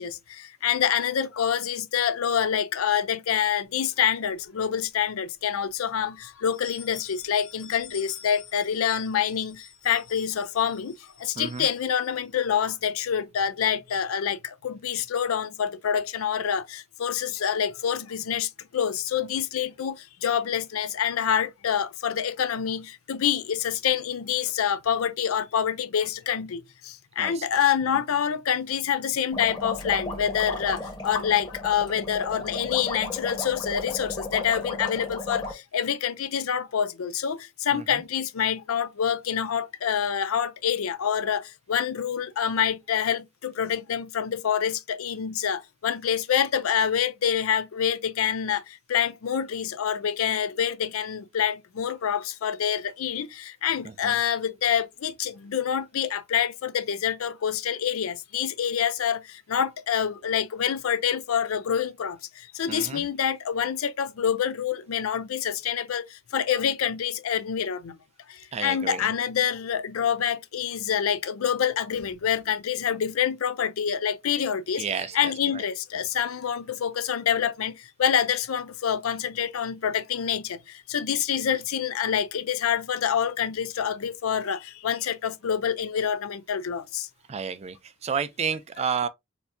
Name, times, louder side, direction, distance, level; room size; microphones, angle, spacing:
voice 1, 0.0-10.9 11.2-20.0 20.2-62.2 62.5-66.0 66.3-68.0 68.3-74.8 75.1-87.1, left 8 dB, 85° left, 0.5 m, -27 dB
sound 1, 3.9-4.8 5.2-5.3 5.6-5.7 6.3-12.5, left 8 dB, 65° left, 1.7 m, -48 dB
voice 2, 11.4-11.7 27.2-27.5 27.9-28.0 37.7-38.0 53.8-54.2 62.7-63.1 68.5-69.1 74.8-75.6 76.0-76.1 87.3-89.1, right 6 dB, 30° right, 0.4 m, -32 dB
sound 2, 29.3-35.5, left 1 dB, 20° left, 1.1 m, -35 dB
4.3 x 2.6 x 2.6 m
head